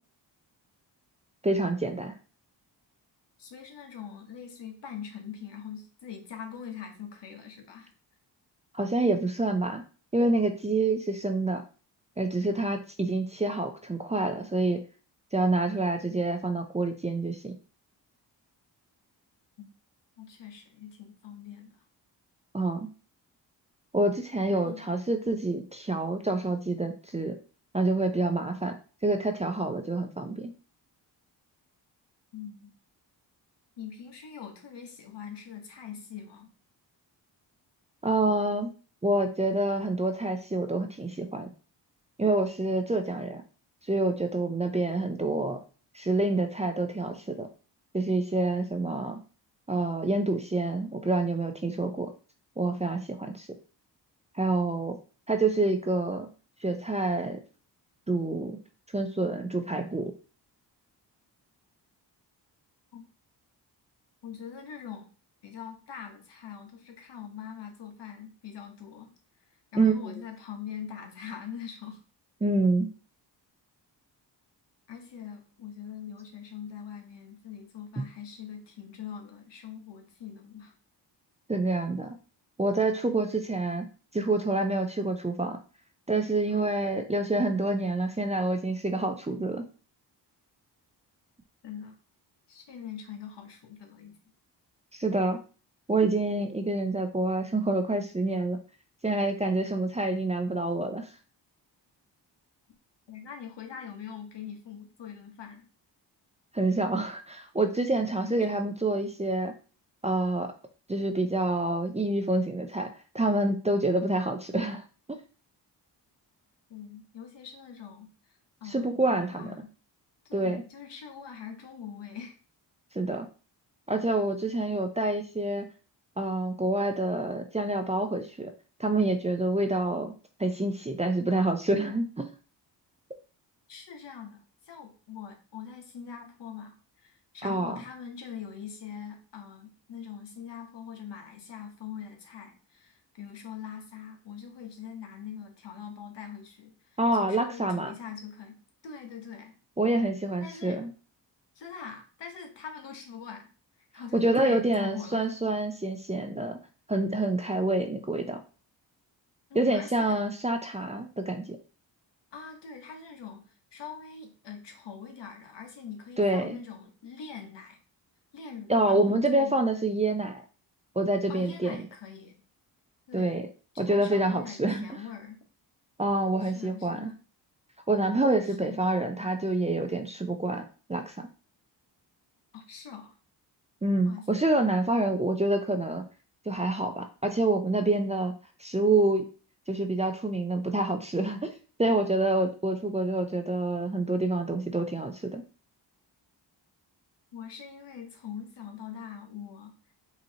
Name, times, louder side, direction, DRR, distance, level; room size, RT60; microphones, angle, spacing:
voice 1, 1.4-2.1 8.7-9.8 10.1-11.6 12.2-14.8 15.3-17.5 22.5-22.9 23.9-27.4 27.7-28.8 29.0-30.5 38.0-38.7 39.0-41.5 42.2-43.4 43.9-45.6 45.9-47.5 47.9-49.2 49.7-52.1 52.6-53.5 54.3-55.0 55.3-56.3 56.6-57.4 58.1-58.6 58.9-60.1 69.8-70.1 72.4-72.9 78.0-78.1 81.5-82.2 82.6-83.9 84.1-85.6 86.1-89.7 94.9-95.4 95.9-98.6 99.0-101.1 106.5-109.5 110.0-110.5 110.9-115.2 118.7-119.5 120.3-120.6 122.9-123.3 123.9-125.7 126.2-128.5 128.8-130.1 130.4-132.3 137.4-137.8 147.0-147.9 149.8-150.9 154.1-156.6 156.9-158.4 159.5-161.6 166.2-166.6 168.7-170.4 171.0-171.8 173.1-173.5 173.8-174.9 176.0-177.1 177.9-181.3 183.8-186.0 186.5-188.3 188.6-189.3 189.7-191.5 191.8-195.4, right 2 dB, 15° right, 6 dB, 0.5 m, -27 dB
voice 2, 3.4-7.9 19.6-19.7 20.2-21.8 24.5-24.9 32.3-32.7 33.8-36.5 62.9-63.0 64.2-65.1 65.4-69.1 69.7-72.0 74.9-80.7 86.5-86.7 91.6-92.0 92.5-94.2 103.1-105.7 108.2-108.5 116.7-118.1 118.6-119.7 120.2-122.4 133.7-149.6 150.4-150.8 151.5-153.5 153.8-155.3 159.5-160.2 162.3-167.8 168.3-169.6 171.3-172.3 173.1-173.3 173.7-175.4 176.4-177.2 178.4-178.8 182.5-183.1 184.0-184.3 197.3-199.7, left 7 dB, 70° left, 4 dB, 1.1 m, -43 dB
5.3 x 2.9 x 2.8 m, 0.36 s
cardioid pair, 80°, 43 cm